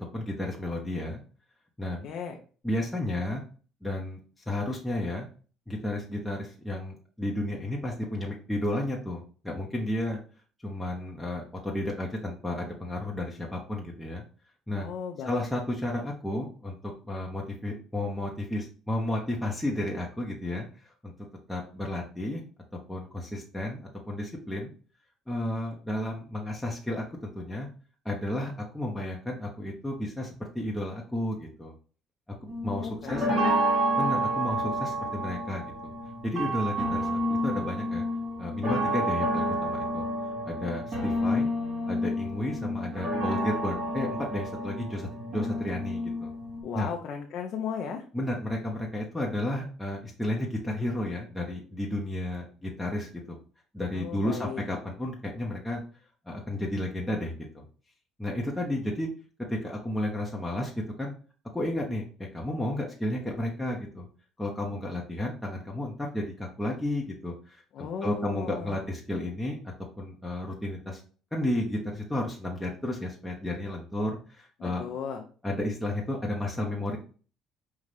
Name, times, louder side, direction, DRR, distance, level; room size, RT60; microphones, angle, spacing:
voice 1, 0.1-1.2 1.8-2.1 2.6-3.4 3.8-4.2 4.5-5.3 5.7-10.2 10.6-14.2 14.7-14.9 15.3-21.1 21.5-22.4 22.9-24.7 25.3-27.7 28.0-30.3 30.5-31.7 32.4-33.3 34.0-35.9 36.2-38.0 38.4-40.0 40.4-41.5 41.9-46.3 46.7-46.9 48.1-53.4 53.7-55.8 56.3-57.6 58.2-59.1 59.4-60.7 61.0-61.1 61.5-64.1 64.4-69.6 70.0-71.0 71.3-74.8 75.4-77.0, left 1 dB, 5° left, -3 dB, 0.9 m, -32 dB
voice 2, 2.0-2.4 14.8-15.5 32.7-33.5 46.6-48.0 53.9-54.6 67.7-68.8 74.6-75.2, left 6 dB, 60° left, 1 dB, 0.6 m, -35 dB
sound 1, 32.5-46.6, equal, 45° right, 2.0 m, -29 dB
5.4 x 2.4 x 3.3 m, 0.40 s
supercardioid pair, 90°, 0 cm